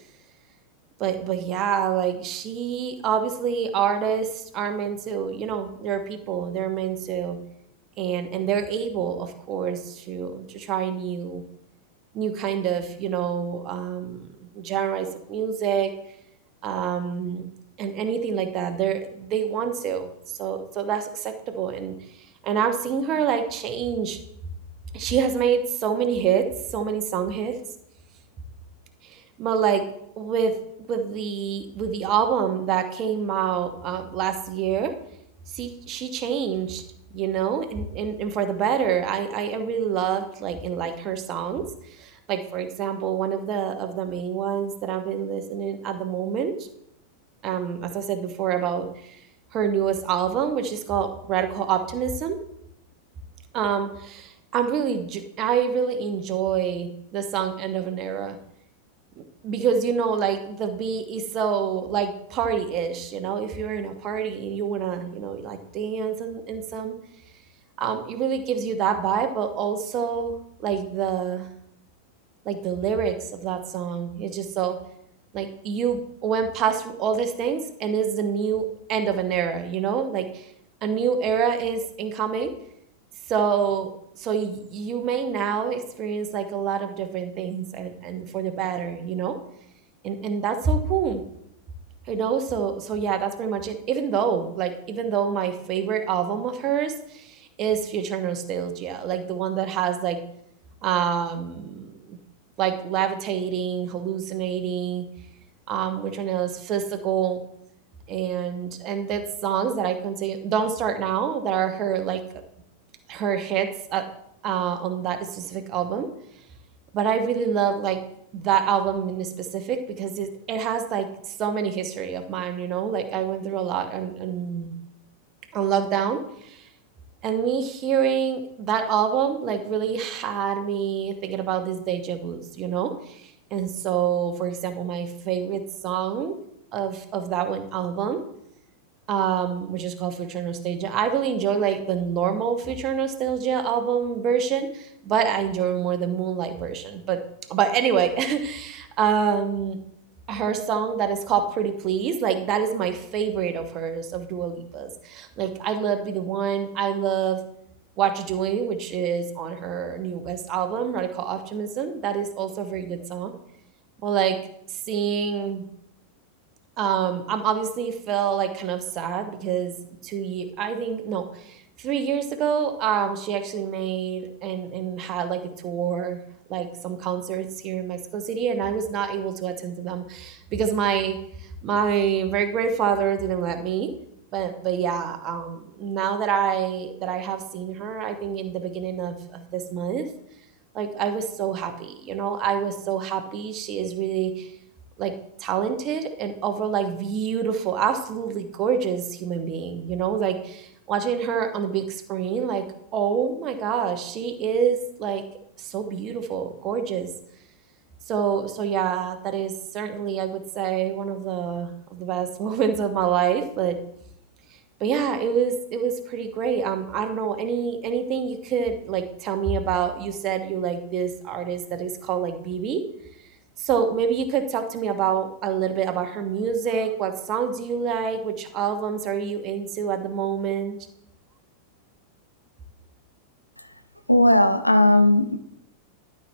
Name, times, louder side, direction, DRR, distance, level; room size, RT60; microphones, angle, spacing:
voice 1, 1.0-7.4 8.0-11.4 12.1-15.9 16.6-17.5 17.8-22.0 22.4-24.2 24.9-27.5 29.0-29.9 30.2-30.6 30.9-34.9 35.5-36.8 37.1-46.7 47.4-49.2 49.5-52.4 53.5-58.4 59.2-66.9 67.8-70.3 70.6-71.5 72.4-74.8 75.3-80.5 80.8-82.5 83.3-89.4 90.0-91.2 92.1-100.2 100.8-102.2 102.6-105.1 105.7-107.4 108.1-112.4 113.1-114.1 114.4-116.1 116.9-118.0 118.3-124.7 125.5-126.6 127.2-136.3 136.7-138.2 139.1-147.2 147.5-149.8 150.3-157.4 158.0-163.3 164.0-164.4 164.9-165.6 166.8-169.7 170.0-176.2 176.5-181.2 181.6-183.9 184.3-190.1 190.7-194.5 195.0-195.1 195.4-202.7 202.9-205.2 205.6-207.1 208.1-213.8 214.8-222.8 223.6-230.8, right 8 dB, 35° right, 7 dB, 1.2 m, -26 dB
voice 2, 234.1-235.4, left 1 dB, 85° left, 11 dB, 0.6 m, -16 dB
12.5 x 5.8 x 3.4 m, 0.75 s
figure-of-eight pair, 90°, 0 cm